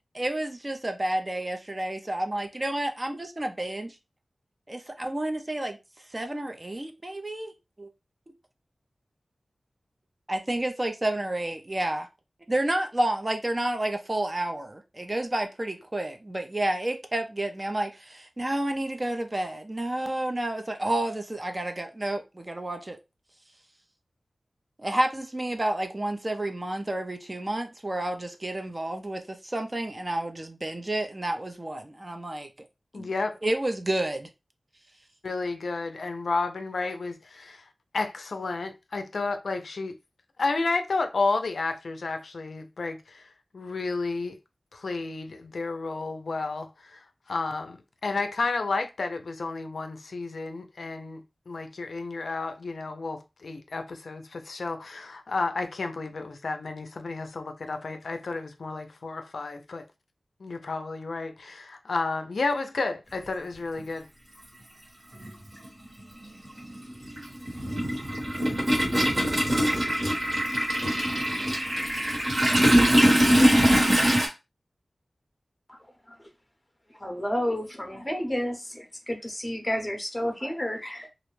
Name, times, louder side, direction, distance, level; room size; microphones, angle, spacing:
voice 1, 0.1-4.0 4.7-5.8 6.1-7.9 10.3-12.1 12.5-23.0 24.8-32.5 32.9-33.1 33.4-34.3, right 1 dB, 30° right, 0.4 m, -30 dB
voice 2, 32.9-33.4 35.2-37.6 37.9-39.9 40.4-44.4 44.7-59.8 60.4-64.1, left 3 dB, 85° left, 0.3 m, -31 dB
Toilet flush, 63.8-63.9 65.1-65.3 65.6-74.3, equal, 45° right, 1.2 m, -23 dB
voice 3, 76.9-81.1, equal, 15° left, 0.7 m, -31 dB
2.4 x 2.1 x 3.1 m
wide cardioid pair, 70°, 0 cm